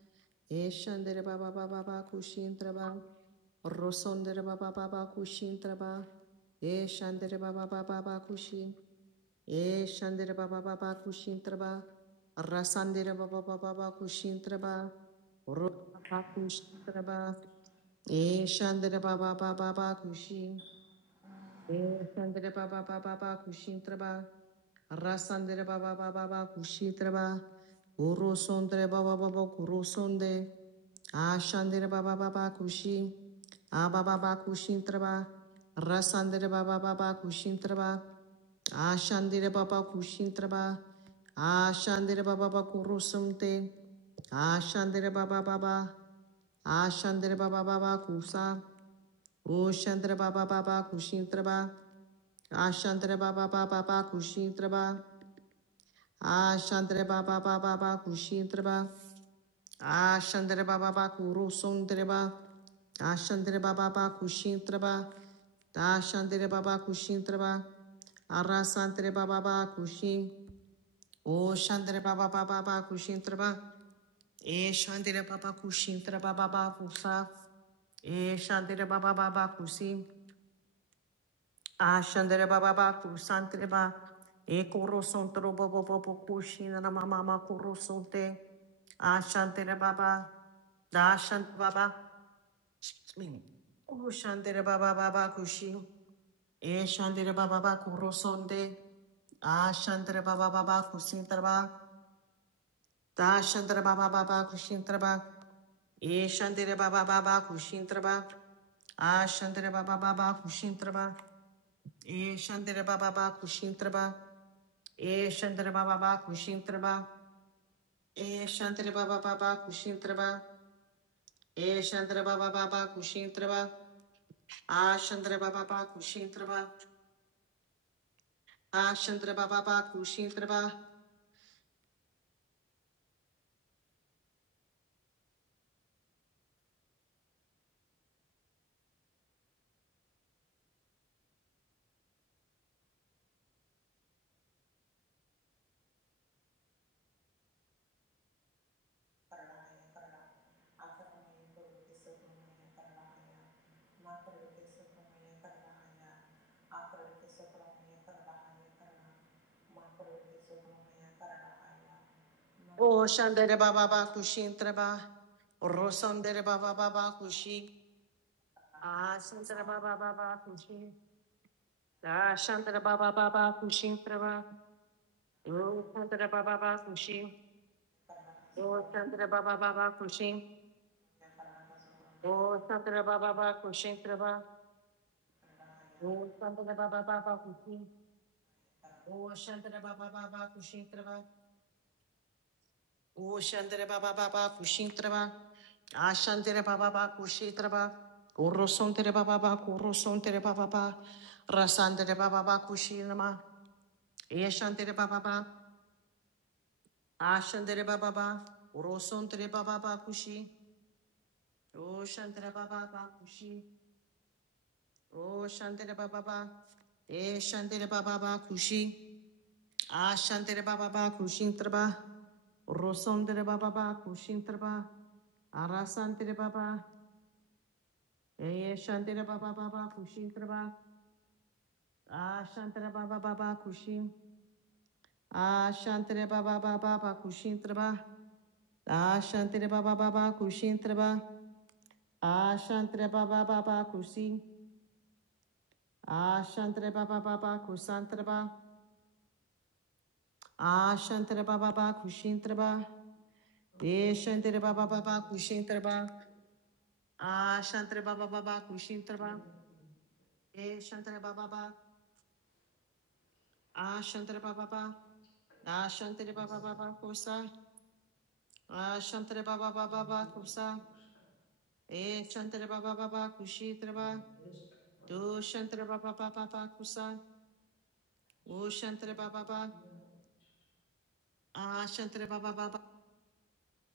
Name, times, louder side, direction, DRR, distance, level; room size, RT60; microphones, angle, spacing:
voice 1, 0.5-3.1 3.6-6.1 6.6-8.7 9.5-11.8 12.4-14.9 15.5-15.7 16.1-16.6 16.9-17.4 18.1-20.6 21.7-24.3 24.9-27.4 28.0-30.5 31.1-33.1 33.7-35.3 35.8-38.0 38.7-40.8 41.4-43.7 44.3-45.9 46.6-48.6 49.5-51.7 52.5-55.0 56.2-58.9 59.8-62.4 63.0-65.1 65.7-67.7 68.3-70.3 71.3-73.6 74.4-77.3 78.0-80.1 81.8-83.9 84.5-88.4 89.0-90.3 90.9-91.9 92.8-93.4 93.9-95.9 96.6-98.8 99.4-101.7 103.2-105.2 106.0-108.3 109.0-111.2 112.0-114.2 115.0-117.1 118.2-120.4 121.6-123.7 124.5-126.7 128.7-130.7 162.8-165.1 165.6-167.7 168.8-170.9 172.0-174.4 175.4-177.4 178.6-180.4 182.2-184.5 186.0-187.9 189.1-191.2 193.2-195.3 195.6-197.9 198.4-203.4 204.3-205.5 207.2-208.4 208.7-210.5 211.7-213.6 215.1-216.5 217.1-219.0 219.8-222.0 222.7-224.9 225.5-226.8 228.4-230.7 232.1-234.1 235.3-238.0 238.9-241.2 242.2-244.4 246.1-248.5 250.6-252.9 253.8-256.1 257.2-259.4 260.5-261.7 263.7-265.0 265.6-267.5 268.7-270.8 271.9-274.2 275.1-277.2 278.5-279.7 281.5-282.8, right 7 dB, 70° right, 17 dB, 0.3 m, -33 dB
voice 2, 16.0-16.5 16.7-17.1 17.6-17.8 20.6-22.1 149.3-163.0 163.6-163.7 168.7-169.7 175.4-175.8 178.1-178.9 181.1-182.5 185.4-186.4 188.8-189.0, right 1 dB, 15° right, -3 dB, 1.9 m, -56 dB
voice 3, 253.7-254.4 254.7-255.0 259.2-259.8 262.5-262.6 263.2-263.9 264.4-264.5 264.9-265.1 265.5-265.6 266.2-266.7 269.9-270.5 270.9-271.3 273.9-274.7 275.0-275.2 278.5-278.6 279.0-280.0 280.4-280.5, equal, 80° left, -6 dB, 3.6 m, -57 dB
13.5 x 7.3 x 3.6 m, 1.2 s
head